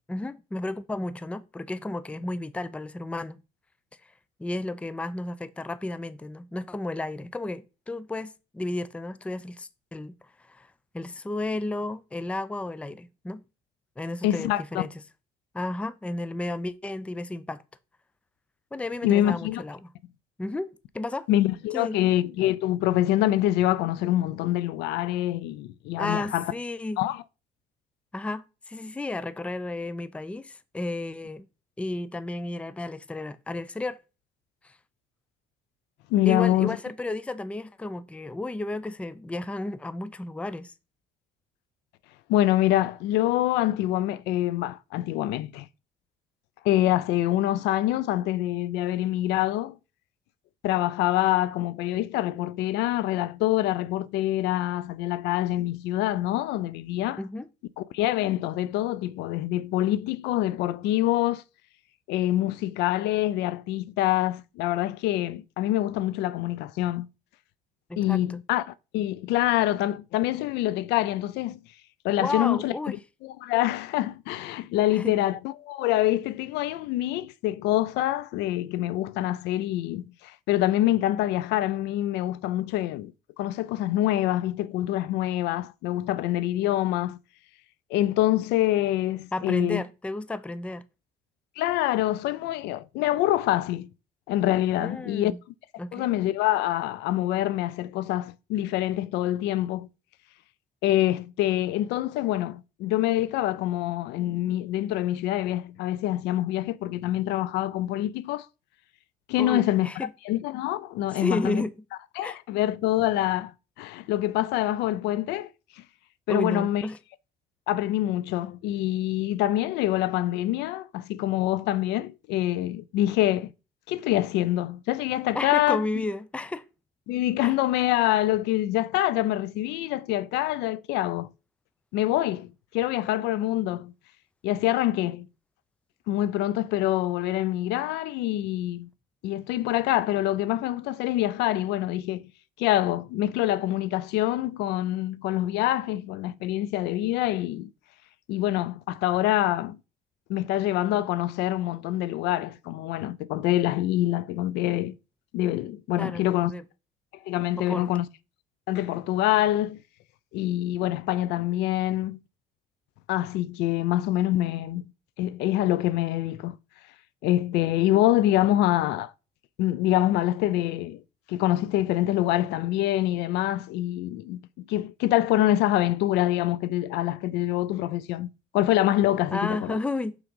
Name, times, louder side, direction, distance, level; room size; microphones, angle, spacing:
voice 1, 0.1-3.4 4.0-4.1 4.4-13.4 14.0-15.0 15.5-17.6 18.7-19.9 20.4-21.3 21.7-22.0 26.0-27.0 28.1-31.4 31.8-34.0 34.6-34.8 36.3-40.7 57.2-57.5 67.9-68.4 72.2-73.0 74.9-75.2 89.3-90.8 94.8-95.4 95.8-96.1 109.4-110.1 111.1-111.8 112.2-112.4 116.3-117.0 125.3-126.7 127.4-127.5 156.0-156.6 157.6-157.9 179.3-180.2, left 2 dB, 5° left, 0.4 m, -33 dB
voice 2, 14.2-14.8 19.0-19.6 21.3-26.5 27.0-27.2 36.1-36.8 42.3-45.7 46.6-49.7 50.6-57.2 57.8-61.4 62.1-67.1 68.0-71.6 72.0-73.0 73.2-83.1 83.4-87.2 87.9-89.8 91.6-93.9 94.3-95.3 95.9-99.9 100.8-108.5 109.3-109.9 110.3-111.6 112.2-115.5 116.3-116.8 117.7-123.5 123.9-125.9 127.1-131.3 131.9-133.9 134.4-135.3 136.1-138.9 139.2-142.2 142.6-147.7 148.3-149.8 150.3-155.0 155.3-156.5 157.3-158.1 158.7-159.8 160.3-162.2 163.1-164.9 165.2-166.6 167.2-169.1 169.6-171.0 171.3-179.8, left 14 dB, 90° left, 0.5 m, -25 dB
5.9 x 3.8 x 5.3 m
cardioid pair, 110°, 17 cm